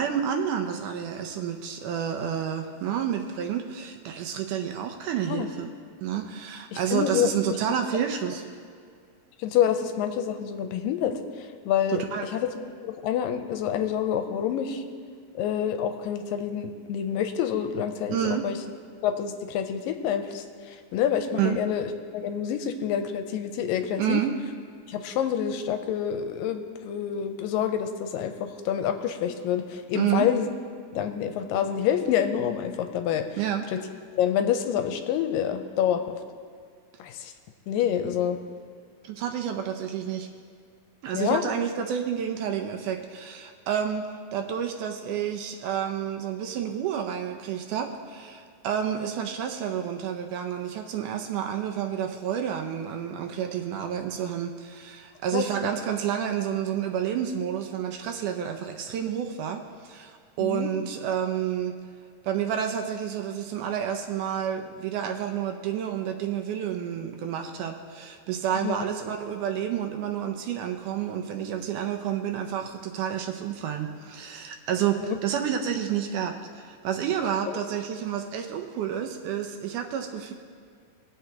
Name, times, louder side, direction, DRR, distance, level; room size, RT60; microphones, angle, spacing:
voice 1, 0.0-5.7 6.0-8.4 11.9-12.3 18.1-18.4 21.4-21.6 24.0-24.3 29.9-30.3 33.4-33.7 39.1-40.3 41.0-44.1 44.3-61.8 62.2-80.3, right 9 dB, 75° right, 4 dB, 2.0 m, -29 dB
voice 2, 6.7-7.3 9.4-11.2 11.7-12.5 12.8-14.8 15.3-18.6 19.0-24.2 24.9-30.5 30.9-33.3 34.2-36.2 37.0-37.3 37.7-38.4 41.1-41.4 55.3-55.5 60.4-60.7 68.6-68.9 75.0-75.2 77.5-77.6, left 9 dB, 90° left, 7 dB, 2.3 m, -27 dB
22.0 x 7.8 x 2.9 m, 2.1 s
omnidirectional pair, 4.0 m